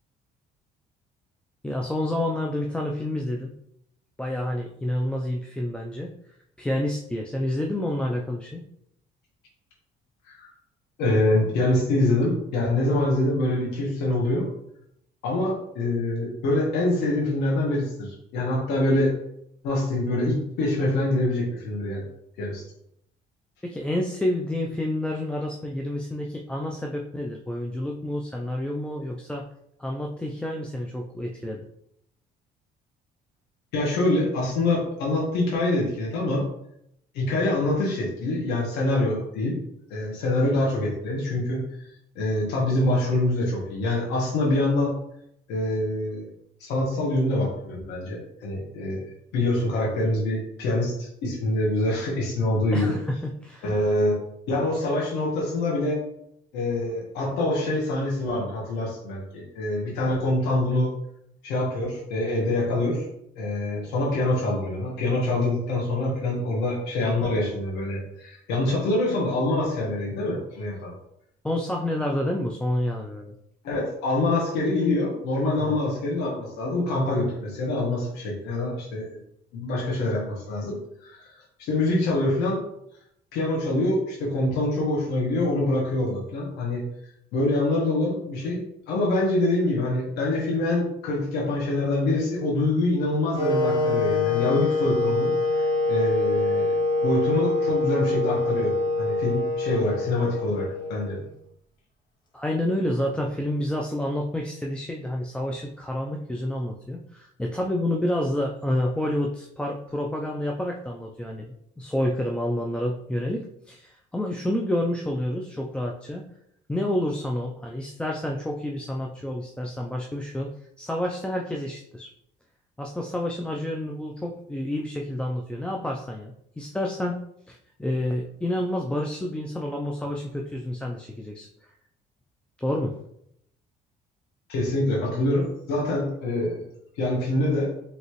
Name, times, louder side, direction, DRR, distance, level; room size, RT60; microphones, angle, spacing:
voice 1, 1.6-3.5 4.2-6.1 6.6-8.6 23.6-29.5 29.8-31.7 52.7-53.2 53.4-53.8 71.4-73.3 75.6-75.8 102.3-116.2 116.7-122.1 122.8-127.2 127.5-131.5 132.6-133.0, left 1 dB, 5° left, 0 dB, 0.4 m, -29 dB
voice 2, 11.0-14.5 15.2-19.1 19.6-22.1 22.4-22.6 33.7-36.5 37.1-39.6 39.9-41.6 42.1-45.0 45.5-46.3 46.6-49.0 49.3-52.9 53.6-54.1 54.5-56.0 56.5-60.9 61.4-63.1 63.3-70.9 73.6-79.2 79.5-82.6 83.3-86.8 87.3-95.3 95.9-96.8 97.0-98.7 99.0-101.2 134.5-136.6 137.0-137.7, left 2 dB, 85° left, -3 dB, 1.3 m, -25 dB
Wind instrument woodwind instrument, 93.3-101.3, left 2 dB, 25° left, 1.4 m, -25 dB
5.3 x 2.9 x 3.0 m, 0.75 s
cardioid pair, 110°, 17 cm